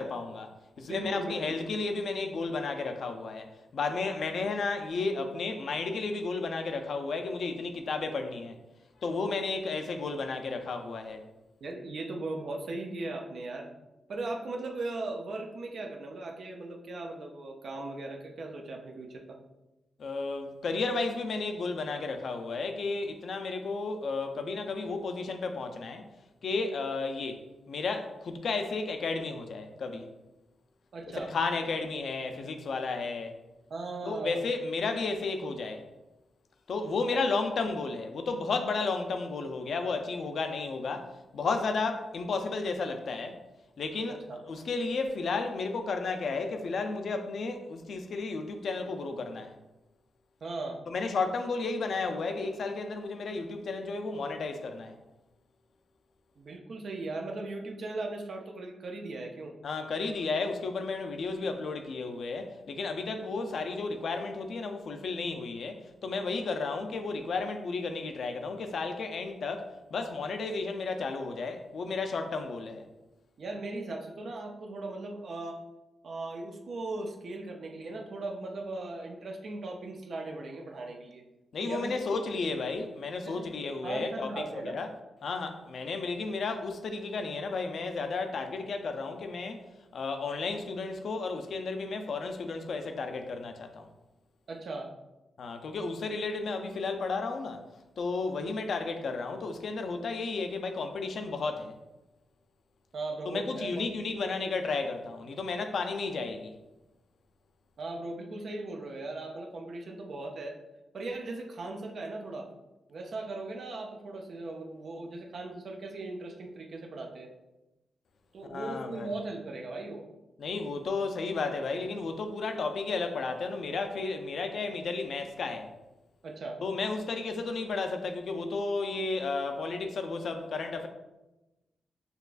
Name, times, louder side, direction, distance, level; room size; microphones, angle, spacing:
voice 1, 0.0-8.5 9.0-11.3 20.0-26.1 26.4-27.4 27.7-30.1 31.1-33.3 34.0-35.9 36.7-43.4 43.8-49.5 50.9-55.0 59.6-72.9 81.5-84.9 85.2-89.6 89.9-93.9 95.4-97.6 98.0-101.7 103.3-106.5 118.5-119.1 120.4-125.7 126.6-130.9, left 3 dB, 65° left, 0.4 m, -33 dB
voice 2, 0.9-1.6 11.6-13.7 14.1-19.4 30.9-31.3 33.7-34.4 37.1-37.2 44.1-44.4 50.4-50.8 56.4-59.5 73.4-75.6 76.0-81.2 81.7-81.9 83.3-83.5 83.8-84.8 94.5-94.9 102.9-103.9 104.2-104.3 107.8-110.6 110.9-112.5 112.9-117.3 118.3-120.0 126.2-126.6, right 2 dB, 60° right, 0.5 m, -38 dB
6.6 x 2.3 x 2.5 m
cardioid pair, 110°, 0 cm